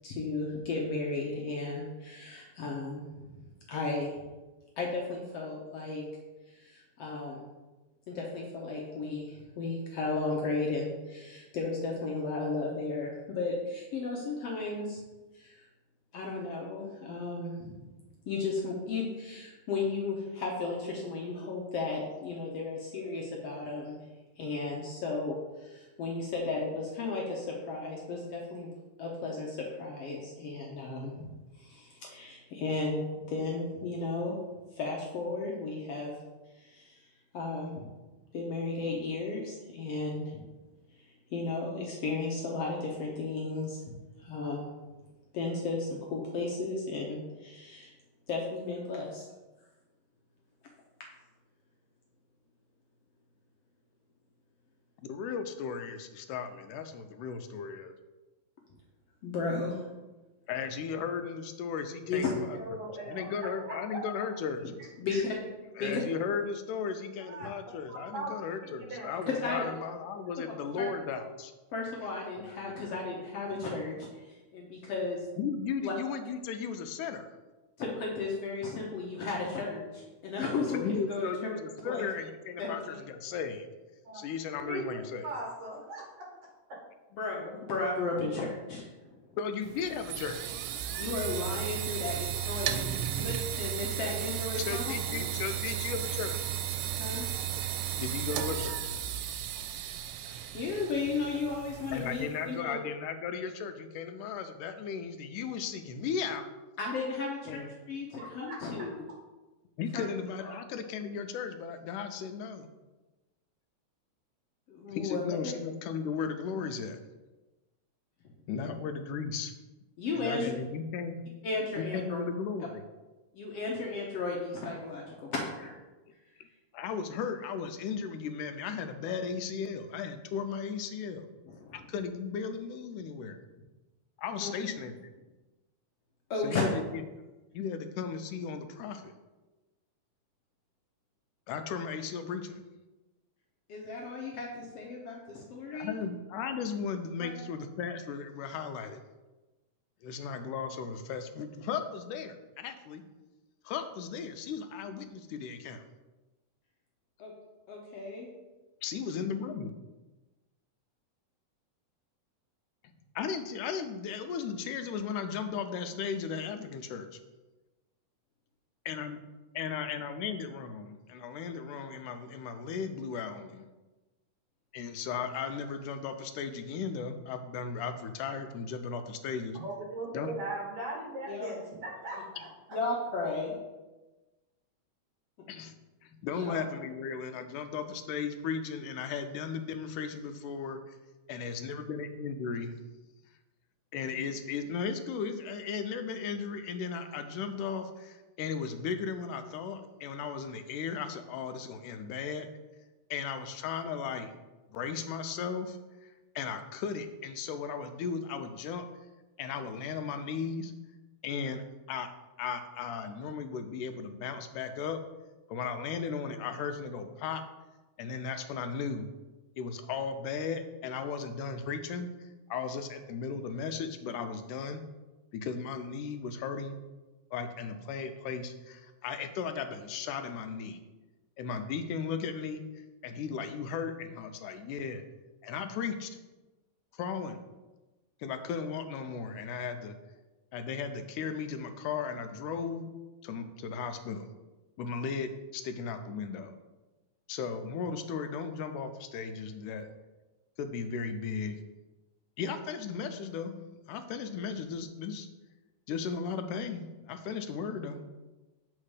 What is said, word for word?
to get married, and um, I I definitely felt like um, it definitely felt like we we got along great, and there was definitely a lot of love there. But you know, sometimes I don't know. Um, you just you when you have feelings for someone, you hope that you know they're serious about them, and so when you said that, it was kind of like a surprise, but it was definitely a pleasant surprise, and um, and then you know, fast forward, we have uh, been married eight years, and you know, experienced a lot of different things, um, been to some cool places, and definitely been blessed. The real story is she stopped me. That's what the real story is. Bro. As you heard in the story, she came to my church. I didn't go to her, I didn't go to her church. Because, As you heard the story, she came to my church. I didn't go to her church. I was not in my, I was at the Lord's house. First of all, I didn't have, because I didn't have a church. And because you you like, you went you so you was a sinner. To put this very simply, you had a church. And I was going to go to church. You was a sinner and you came to my church and got saved. So you said I'm the reason why you're saved. Bro, bro, I grew up in church. So you did have a church. You are lying through that influence. Listen, it's that influence. So did you, so did you have a church? Huh? Did you go to a church? Yeah, but you know, you always want to I, be. I did not go. Know. I did not go to your church. You came to mine, so that means that you were seeking me out. I didn't have a church for you to come to. You couldn't invite. I could have came to your church, but God said no. He said, no, she don't come to where the glory's at. Not where the grease. You answer, you can't, answer you can't Android. The glory. You answer Android psychological partner. I was hurt. I was injured when you met me. I had a bad A C L. I had tore my A C L. I couldn't even barely move anywhere. I was stationary. Okay. So you had, to, you had to come and see on the prophet. I tore my A C L preaching. Is that all you have to say about the story? I, I just wanted to make sure the facts were, were highlighted. Let's not gloss over the facts. Huck was there, actually. Huck was there. She was an eyewitness to the account. Oh, okay. She was in the room. I didn't, I didn't, it wasn't the chairs, it was when I jumped off that stage at the African church. And I, and I, and I landed wrong. And I landed wrong and my, and my leg blew out on me. And so I, I never jumped off the stage again, though. I've done, I've retired from jumping off the stages. Don't, Y'all pray. Don't laugh at me, Raylan. I jumped off the stage preaching, and I had done the demonstration before, and it's never been an injury. And it's, it's no, it's cool. It's, it never been an injury. And then I, I jumped off, and it was bigger than what I thought. And when I was in the air, I said, "Oh, this is gonna end bad." And I was trying to like brace myself, and I couldn't. And so what I would do is I would jump, and I would land on my knees, and I I, I normally would be able to bounce back up. But when I landed on it, I heard something go pop, and then that's when I knew it was all bad, and I wasn't done preaching. I was just at the middle of the message, but I was done because my knee was hurting, like in the play place. I it felt like I'd been shot in my knee. And my deacon looked at me, and he like, "You hurt?" And I was like, "Yeah." And I preached, crawling, because I couldn't walk no more, and I had to. And they had to carry me to my car, and I drove to to the hospital with my leg sticking out the window. So, moral of the story: don't jump off the stages that could be very big. Yeah, I finished the message though. I finished the message. Just, just, just in a lot of pain. I finished the word though.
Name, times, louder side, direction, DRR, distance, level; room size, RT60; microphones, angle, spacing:
voice 1, 0.0-3.3 3.7-4.2 4.8-6.1 6.5-7.5 8.1-15.0 15.3-15.6 16.1-17.8 18.3-24.0 24.4-28.7 29.0-34.4 34.7-36.1 36.6-37.0 37.3-37.9 38.3-40.4 41.0-43.9 44.2-44.7 45.3-47.9 48.3-49.3 59.2-59.8 62.1-62.3 65.0-65.4 65.8-66.0 69.3-69.7 70.8-70.9 71.7-75.3 75.8-75.9 77.8-81.3 81.8-82.0 82.6-83.0 87.1-88.8 91.0-92.7 93.1-95.3 97.0-97.3 100.3-102.8 106.8-109.0 109.9-110.0 114.7-115.5 118.6-118.7 120.0-120.5 121.4-122.2 123.3-125.7 131.6-131.8 134.4-134.5 136.3-136.6 143.7-146.0 147.2-147.4 157.2-157.3 157.7-158.3 181.3-181.5 182.7-183.5 186.3-186.6, left 3 dB, 70° left, -2 dB, 1.6 m, -34 dB
voice 2, 55.0-58.0 60.5-64.6 65.8-71.5 72.7-72.8 75.4-77.3 80.7-83.7 84.1-85.3 89.4-90.6 94.6-96.4 98.0-98.8 101.9-106.5 107.5-107.7 109.8-112.7 114.9-117.0 118.5-119.5 120.1-121.2 121.8-122.8 126.7-131.3 131.7-133.4 134.2-135.1 136.4-137.0 137.5-139.1 141.5-142.7 145.7-149.0 150.0-153.0 153.7-155.8 158.8-159.7 163.2-167.2 168.9-169.2 169.6-173.7 174.7-179.6 180.1-180.3 185.5-185.8 186.0-190.8 191.3-192.7 193.9-202.5 203.1-204.3 204.7-208.9 209.4-210.7 211.2-211.6 211.9-212.1 212.4-215.0 215.5-217.4 218.0-219.1 219.6-224.8 225.3-226.8 227.3-230.8 231.4-232.6 233.0-235.0 235.4-236.1 236.9-237.4 238.2-240.0 240.5-242.9 243.2-244.3 244.8-246.6 247.3-249.9 250.6-251.6 252.4-253.5 253.9-255.3 255.9-258.0, left 6 dB, 90° left, 8 dB, 2.1 m, -36 dB
voice 3, 62.5-64.2 65.1-65.2 67.2-67.5 67.9-68.4 68.8-69.1 84.1-84.2 84.6-86.2 108.2-108.9 179.5-182.5, right 2 dB, 55° right, -2 dB, 2.2 m, -39 dB
sound 1, 89.6-102.4, right 10 dB, 85° right, 2.1 m, -35 dB
7.5 x 4.4 x 4.8 m, 1.1 s
omnidirectional pair, 3.6 m